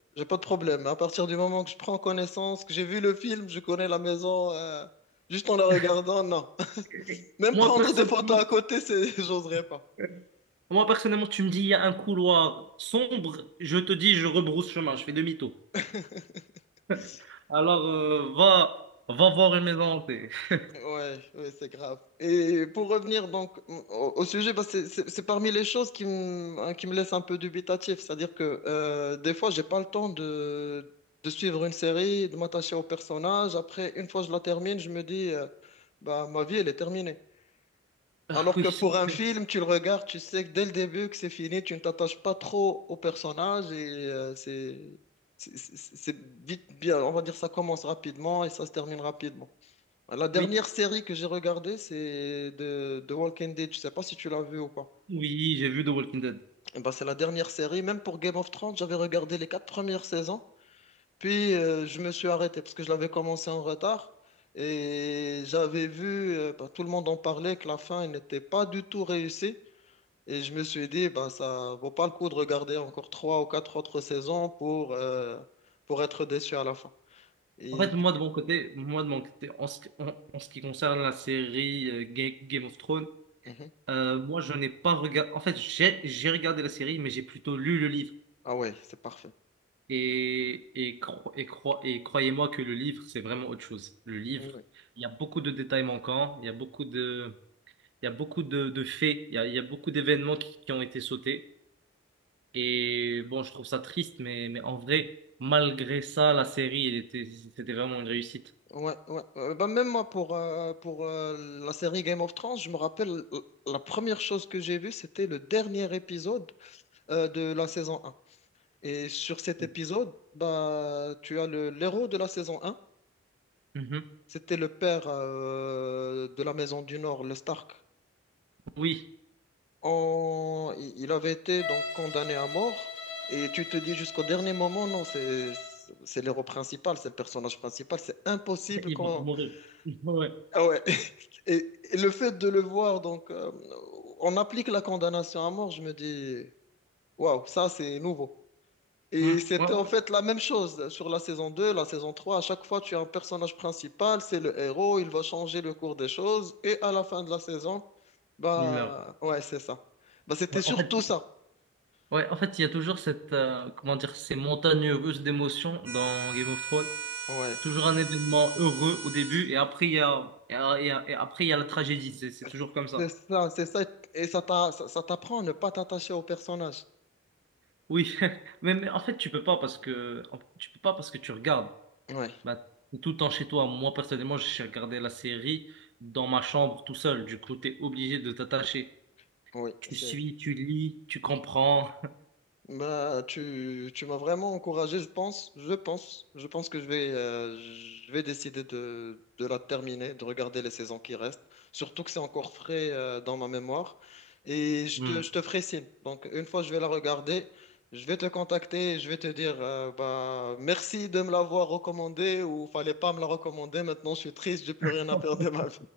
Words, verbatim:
J'ai pas de problème. À partir du moment que je prends connaissance, que j'ai vu le film, je connais la maison, euh, juste en la regardant, non. Même Moi, prendre des photos à personnellement, côté, c'est, j'oserais pas. moi, personnellement, tu me dis il y a un couloir sombre, je te dis je rebrousse chemin, je fais demi-tour. Alors, euh, va, va voir une maison hantée. Ouais, ouais, c'est grave. Et pour revenir donc au, au sujet, bah, c'est c'est- c'est parmi les choses qui me, hein, qui me laissent un peu dubitatif. C'est-à-dire que euh, des fois, j'ai pas le temps de, de suivre une série, de m'attacher au personnage. Après, une fois que je la termine, je me dis, euh, bah, ma vie, elle est terminée. Ah Alors que oui, pour un film, tu le regardes, tu sais que dès le début que c'est fini, tu ne t'attaches pas trop au personnage et euh, c'est c'est c'est- c'est vite bien, on va dire ça commence rapidement et ça se termine rapidement. La oui, dernière série que j'ai regardée, c'est de, de Walking Dead. Je sais pas si tu l'as vu ou pas. oui, j'ai vu The Walking Dead. Eh ben, c'est la dernière série. Même pour Game of Thrones, j'avais regardé les quatre premières saisons. Puis euh, je me suis arrêté parce que je l'avais commencé en retard. Et j'avais vu, euh, bah, tout le monde en parlait, que la fin elle n'était pas du tout réussie. Et je me suis dit, bah, ça vaut pas le coup de regarder encore trois ou quatre autres saisons pour, euh, pour être déçu à la fin. En Et fait, moi de mon côté, moi de mon côté, en ce, en, en ce qui concerne la série euh, Ga- Game of Thrones, Mhm. euh, moi je n'ai pas regardé. En fait, j'ai j'ai regardé la série, mais j'ai plutôt lu le livre. Ah ouais, c'est parfait. Et, et, cro- et, cro- et croyez-moi que le livre, c'est vraiment autre chose. Le livre, Ouais. il y a beaucoup de détails manquants, il y a beaucoup de, il y a beaucoup de, de faits, il y a, il y a beaucoup d'événements qui, qui ont été sautés. Et bon, je trouve ça triste, mais, mais en vrai, malgré ça, la série, elle était, c'était vraiment une réussite. Ouais, ouais. Euh, bah, même moi, pour, euh, pour euh, la série Game of Thrones, je me rappelle, euh, la première chose que j'ai vue, c'était le dernier épisode euh, de la saison un. Et sur cet épisode, bah, tu as le l'héros de la saison un. Mhm. C'était le père euh, de la Maison du Nord, le Stark. Oui, En- Il il avait été donc condamné à mort. Et tu te dis jusqu'au dernier moment, non, c'est c'est l'héros principal, c'est le personnage principal. C'est impossible il va qu'on... mourir. Ouais. Ah ouais. Et, et le fait de le voir, donc, euh, on applique la condamnation à mort, je me dis, waouh, ça c'est nouveau. Et Hmm. c'était en Ouais. fait la même chose sur la saison deux, la saison trois. À chaque fois, tu as un personnage principal, c'est le héros, il va changer le cours des choses. Et à la fin de la saison, Il meurt. bah, ouais, c'est ça. Bah, c'était Ouais, en fait, surtout ça. ouais, en fait, il y a toujours cette, euh, comment dire, ces montagnes russes d'émotions dans Game of Thrones. Ouais, Toujours un événement heureux au début et après il y a, et, et- et après il y a la tragédie. C'est c'est toujours comme c'est ça. ça, c'est ça. Et ça t'a- ça ça t'apprend à ne pas t'attacher au personnage. Oui, mais, mais en fait tu peux pas parce que tu peux pas parce que tu regardes. Ouais, Bah, t'es tout le temps chez toi. Moi personnellement, j'ai regardé la série dans ma chambre tout seul. Du coup, t'es obligé de t'attacher. oui, Tu c'est. suis, tu lis, tu comprends. Bah, tu, tu m'as vraiment encouragé, je pense, je pense, je pense que je vais, euh, je vais décider de, de la terminer, de regarder les saisons qui restent, surtout que c'est encore frais, euh, dans ma mémoire, et je te, Hmm. je te ferai signe. Donc, une fois que je vais la regarder, je vais te contacter et je vais te dire, euh, bah, merci de me l'avoir recommandé ou fallait pas me la recommander, maintenant je suis triste, j'ai plus rien à faire de ma vie.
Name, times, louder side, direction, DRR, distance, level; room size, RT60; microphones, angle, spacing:
voice 1, 0.2-4.9 5.3-9.8 15.7-16.2 16.9-17.1 20.7-30.8 31.2-35.5 36.0-37.2 38.3-45.0 45.4-49.5 50.1-54.8 56.7-60.4 61.2-64.1 64.5-69.5 70.3-75.4 75.9-76.8 77.6-77.9 83.5-83.7 88.5-89.2 94.4-94.6 108.7-116.8 117.1-118.1 118.8-122.7 124.3-127.6 129.8-132.9 133.3-135.6 136.0-139.2 140.5-141.1 141.5-146.5 147.2-148.3 149.1-157.8 158.4-159.8 160.3-161.2 167.3-167.6 172.4-172.5 173.0-173.9 174.1-176.8 182.1-182.4 189.5-190.2 192.7-201.3 201.7-207.7 207.9-215.8, left 5 dB, 35° left, 18 dB, 0.4 m, -30 dB
voice 2, 6.9-7.2 7.5-8.4 10.0-10.2 10.7-15.5 16.9-18.7 19.1-20.7 38.3-38.7 50.3-50.5 55.1-56.4 77.7-83.1 83.9-88.1 89.9-94.5 95.0-97.3 98.0-101.4 102.5-105.1 105.4-108.4 123.7-124.0 128.8-129.0 138.9-139.5 139.9-140.3 149.2-149.8 158.6-158.9 160.5-160.9 162.1-166.9 167.6-173.0 177.9-180.3 180.8-181.7 182.4-182.6 183.0-185.6 186.0-188.9 189.9-191.9 205.0-205.2 214.8-215.5, right 5 dB, 65° right, 16 dB, 0.5 m, -29 dB
Bowed string instrument, 131.6-135.8, left 5 dB, 70° left, 2.3 m, -37 dB
sound 1, 165.9-169.4, right 6 dB, 10° right, 1.2 m, -37 dB
15.5 x 7.6 x 4.0 m, 0.79 s
head